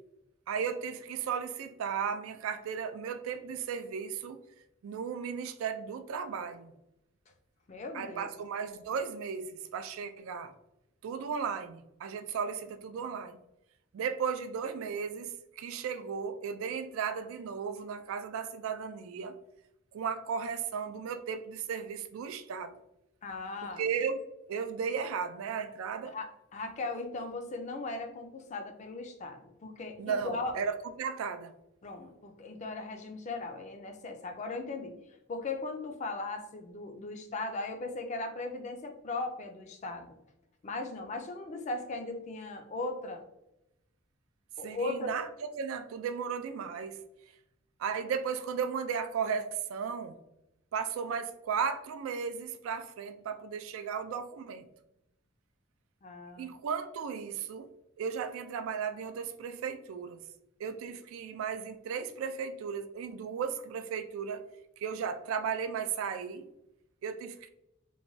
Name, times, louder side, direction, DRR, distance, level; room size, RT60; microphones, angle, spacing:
voice 1, 0.5-4.4 4.8-6.7 7.9-10.5 11.0-13.4 13.9-19.4 19.9-22.7 23.6-24.2 24.5-26.2 30.0-31.5 44.6-47.0 47.8-50.2 50.7-54.7 56.4-57.7 58.0-60.2 60.6-64.5 64.8-66.5 67.0-67.5, right 6 dB, 85° right, 9 dB, 0.3 m, -35 dB
voice 2, 7.7-8.4 23.2-23.8 26.1-30.5 31.8-35.0 35.3-40.2 40.6-43.2 44.6-45.2 56.0-56.5, left 3 dB, 35° left, 4 dB, 0.4 m, -38 dB
3.0 x 2.2 x 2.6 m, 0.85 s
head